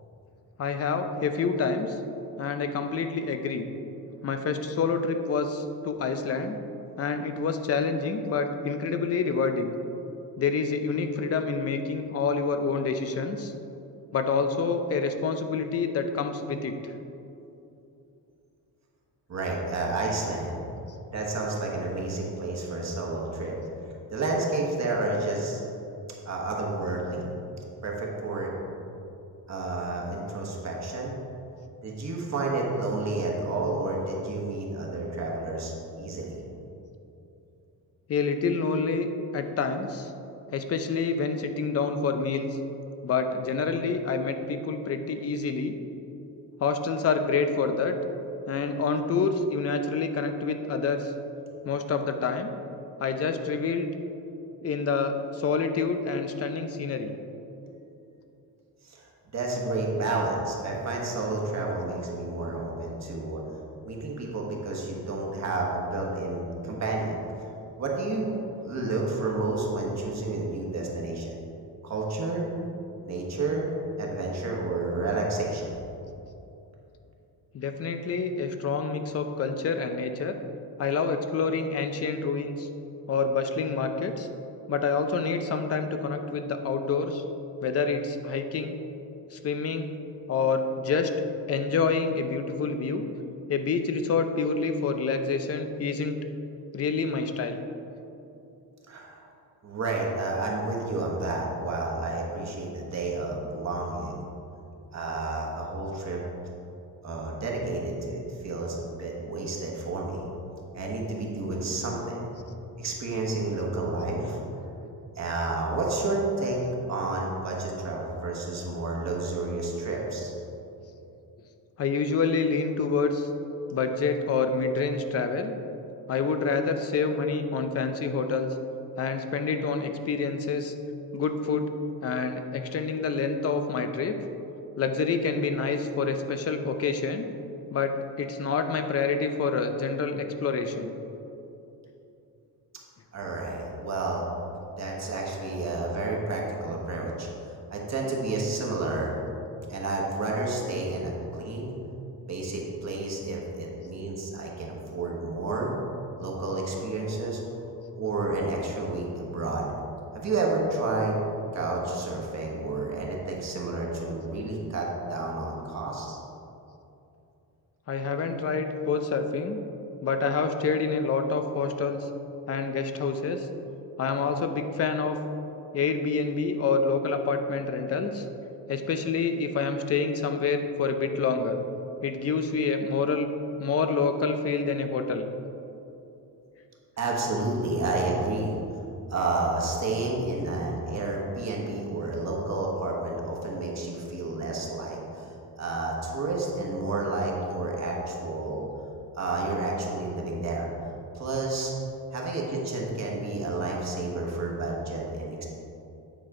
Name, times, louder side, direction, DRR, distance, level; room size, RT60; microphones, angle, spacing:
voice 1, 0.6-2.0 2.4-3.7 4.2-6.6 7.0-9.7 10.4-13.5 14.1-16.9 38.1-39.1 39.3-40.1 40.5-42.5 43.0-45.7 46.6-48.0 48.5-51.1 51.6-52.5 53.0-53.9 54.6-57.1 77.5-80.3 80.8-82.7 83.1-84.3 84.7-87.2 87.6-88.8 89.3-89.9 90.3-91.1 91.5-93.1 93.5-96.2 96.7-97.6 121.8-123.3 123.7-125.5 126.1-128.5 129.0-130.7 131.1-131.7 132.0-134.2 134.8-137.3 137.7-140.9 167.9-169.6 170.0-172.1 172.5-173.5 174.0-175.2 175.7-178.3 178.7-181.6 182.0-183.3 183.6-185.3, left 5 dB, 40° left, 7 dB, 0.5 m, -27 dB
voice 2, 19.3-20.6 21.1-23.6 24.1-25.6 26.2-27.2 27.8-28.5 29.5-31.1 31.8-36.4 58.8-63.4 63.8-67.2 67.8-68.4 68.6-71.4 71.8-72.5 73.0-73.7 74.0-75.8 98.9-99.2 99.6-104.2 104.9-106.2 107.0-110.2 110.7-112.3 112.8-114.4 115.2-116.6 116.9-120.3 143.1-144.2 144.8-147.3 147.7-149.1 149.7-151.7 152.3-155.7 156.2-157.4 158.0-159.7 160.1-161.2 161.5-166.2 187.0-188.6 189.1-195.3 195.6-198.6 199.1-200.7 201.1-201.7 202.1-205.5, right 2 dB, 40° right, -1 dB, 1.2 m, -30 dB
9.2 x 4.2 x 4.8 m, 2.8 s
cardioid pair, 140°, 40 cm